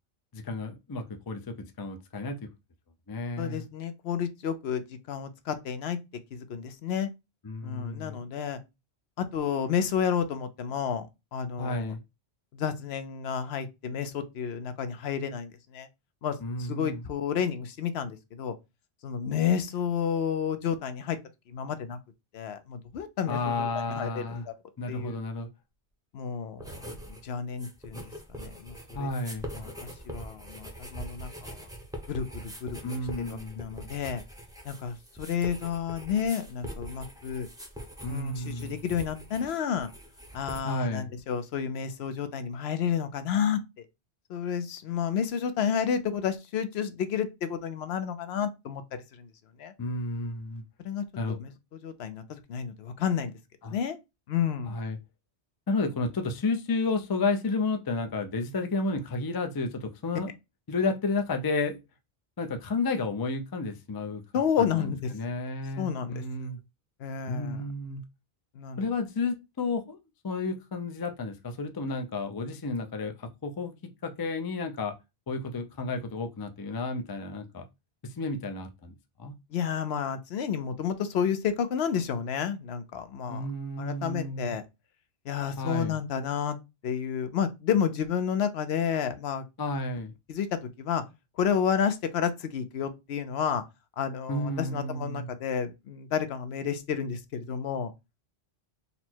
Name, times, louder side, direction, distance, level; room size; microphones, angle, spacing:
voice 1, 0.3-2.4 3.1-3.6 7.4-8.2 11.6-12.0 16.4-17.0 23.3-24.5 24.8-25.5 29.0-29.5 32.8-33.6 38.0-38.8 40.6-41.1 49.8-50.6 51.2-51.4 53.6-53.8 54.6-55.0 55.7-60.3 60.7-61.8 62.4-64.2 64.6-66.6 67.3-68.0 68.8-70.0 70.2-73.7 74.0-74.9 75.3-77.6 78.0-78.9 79.2-79.3 83.3-84.5 85.6-86.0 89.6-90.1 94.3-95.3, left 3 dB, 35° left, 0.3 m, -32 dB
voice 2, 3.4-6.0 6.3-7.1 7.6-8.6 9.2-11.1 11.3-11.9 12.5-15.9 16.2-18.6 19.0-21.2 21.5-22.0 22.3-24.5 24.9-25.2 26.1-28.0 28.3-29.1 29.5-31.6 32.1-32.8 33.3-34.2 34.7-37.5 38.1-39.9 40.3-43.8 44.3-48.8 49.2-49.3 49.6-49.7 50.8-51.5 51.8-53.3 53.7-54.0 54.3-54.8 64.3-65.1 65.8-66.5 67.0-67.6 68.6-68.8 79.5-83.5 83.8-84.6 85.3-86.6 86.8-89.4 90.3-91.0 91.4-93.6 94.0-97.9, left 7 dB, 75° left, 0.8 m, -31 dB
sound 1, 26.6-27.2 27.5-40.6, right 1 dB, 5° right, 0.6 m, -43 dB
4.0 x 2.1 x 4.4 m
omnidirectional pair, 1.1 m